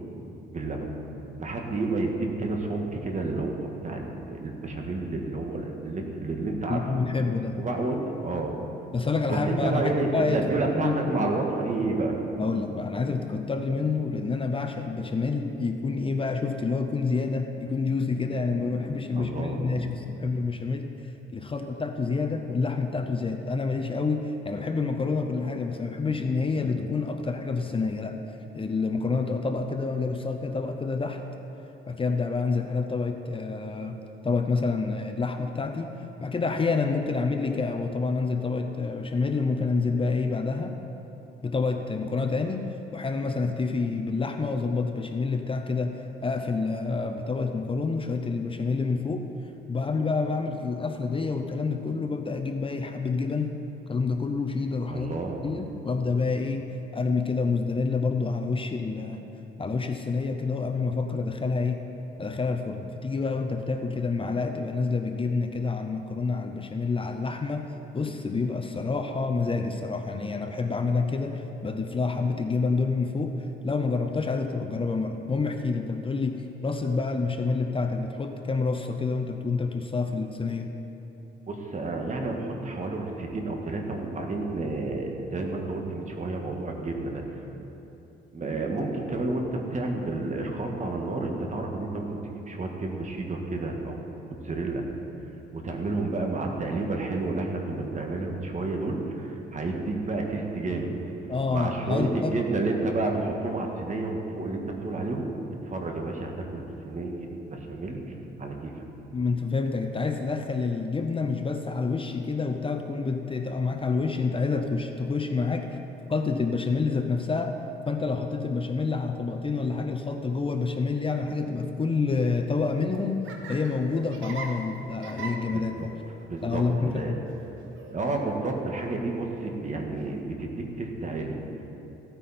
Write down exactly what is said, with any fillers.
باللبن لحد ايه ما يديك كده سمك كده اللي هو بتاع البشاميل اللي هو اللي, اللي انت عارفه. بنحبه ده. وبعد اه بس اقول لك على بس حاجه انت بقى، انا بقى عايزك بقى ايه، التتبيله بتاعتك مع الوصفه دي ايه بقى؟ اقول لك بقى انا عايزك تكتر لي منه، لان انا بعشق البشاميل يكون ايه بقى، شفت اللي هو يكون زياده، يكون جوسي كده يعني. ما بحبش البشاميل الله. الناشف، بس بحب البشاميل اللي الخلطه بتاعته زياده واللحم بتاعته زياده. انا ماليش قوي يعني، بحب المكرونه كل حاجه، بس ما بحبش ان هي اللي تكون اكتر حاجه في الصينيه. لا، المكرونه تبقى طبقه كده واجي ارصها كده طبقه كده تحت، بعد كده ابدا بقى انزل عليها بطبقه آه، طبقه مثلا اللحمه بتاعتي. بعد كده احيانا ممكن اعمل لي كده، وطبعا انزل طبقه آه، بشاميل، ممكن انزل بقى ايه بعدها بطبقه مكرونه تاني. واحيانا مثلا اكتفي باللحمه واظبط البشاميل بتاع كده، اقفل آه، بطبقه مكرونه وشويه البشاميل من فوق. وبعمل بقى بعمل القفله دي والكلام ده كله، ببدا اجيب بقى ايه حبه جبن الكلام ده كله، شيدر وحاجات الله. كده، وابدا بقى ايه ارمي كده موزاريلا برضو على وش ال- على وش الصينيه كده، وقبل ما افكر ادخلها ايه ادخلها الفرن. فتيجي بقى وانت بتاكل كده المعلقه تبقى نازله بالجبنه كده على المكرونه على البشاميل على اللحمه. بص بيبقى الصراحه مزاج الصراحه يعني. انا بحب اعملها كده، بضيف لها حبه الجبن دول من فوق. لو ما جربتهاش عايزك تبقى تجربها مره. المهم احكي لي، انت بتقول لي رصة بقى البشاميل بتاعتك بتحط كام رصه كده وانت بت- وانت بترصها في الصينيه؟ بص آه، يعني انا بحط حوالي رصيتين او ثلاثه، وبعدين آه، زي ما انت قلت من شويه موضوع الجبنه بس. ما- ممكن كمان وانت بتعمل ال- الخلطه على النار، انت تعرف ان انت ممكن تجيب شويه جبنه شيدر كده او موتزاريلا، وتعملهم بقى مع التقليبه الحلوه اللي احنا كنا بنعملها من شويه دول، هيديك بقى تيست جامد مع اه شويه عايز الجبنه اللي انت بقى بتحطهم على الصينيه من فوق اللي انت بتقول عليهم. اتفرج يا باشا، هتاكل صينيه بشاميل على كيفك. من فهمتك، انت عايز تدخل الجبنه مش بس على الوش كده وبتاع تكون بتبقى معاك على الوش، انت عايزها تخش تخش معاك في خلطه البشاميل ذات نفسها. فانت لو حطيت البشاميل على طبقتين ولا حاجه، الخلطه جوه البشاميل يعني حاجه تبقى في كل طبقه منهم، فهي موجوده وطعمها موجود. لا، ايه الجمالات بقى. لا اقول لك بالظبط. مثلا. اه بالظبط، الحاجه دي بص يعني بتديك تيست عالي.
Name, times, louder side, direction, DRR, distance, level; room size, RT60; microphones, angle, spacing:
voice 1, 0.5-0.9 1.4-6.8 7.6-8.5 9.3-12.2 19.1-19.7 54.9-55.4 81.5-87.4 88.3-94.2 94.4-94.8 95.5-100.9 101.5-105.3 105.7-108.0 108.4-108.8 125.5-125.9 126.2-127.2 127.9-131.3, right 2 dB, 40° right, 1 dB, 1.8 m, -30 dB
voice 2, 6.7-7.6 8.9-10.5 10.7-11.3 12.4-31.2 31.9-34.0 34.2-35.9 36.2-40.8 41.4-49.2 49.7-53.6 53.9-55.1 55.4-59.2 59.6-61.8 62.2-67.7 67.9-80.7 101.3-102.4 109.1-115.8 116.1-117.6 117.9-123.2 123.5-125.9 126.4-127.2, left 4 dB, 25° left, 5 dB, 0.7 m, -28 dB
Laughter, 122.8-130.2, right 3 dB, 80° right, 1.4 m, -43 dB
16.0 x 9.1 x 4.4 m, 3.0 s
cardioid pair, 90°, 20 cm